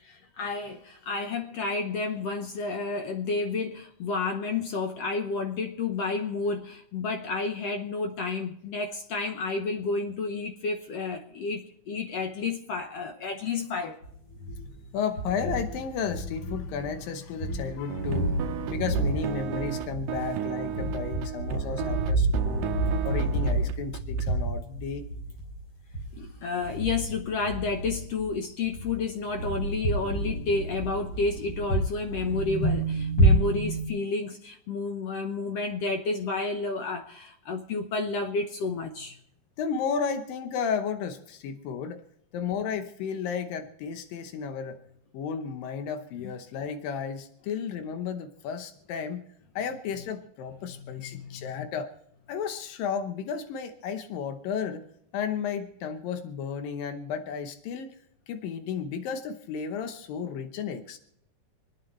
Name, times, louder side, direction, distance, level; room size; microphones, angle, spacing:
voice 1, 0.0-14.0 19.1-19.3 26.1-39.2 50.6-51.7, left 3 dB, 65° left, 1.6 m, -31 dB
sound 1, 14.0-14.9 15.2-17.0 17.3-28.4 28.6-33.9, right 1 dB, 40° left, 6.3 m, -29 dB
voice 2, 14.9-22.7 23.0-25.0 39.6-42.0 42.3-44.8 45.1-49.2 49.6-51.9 52.3-54.8 55.1-58.0 58.3-61.0, left 6 dB, 90° left, 2.7 m, -33 dB
sound 2, 17.9-24.3, right 11 dB, 80° right, 1.5 m, -34 dB
28.5 x 9.5 x 3.1 m
omnidirectional pair, 3.9 m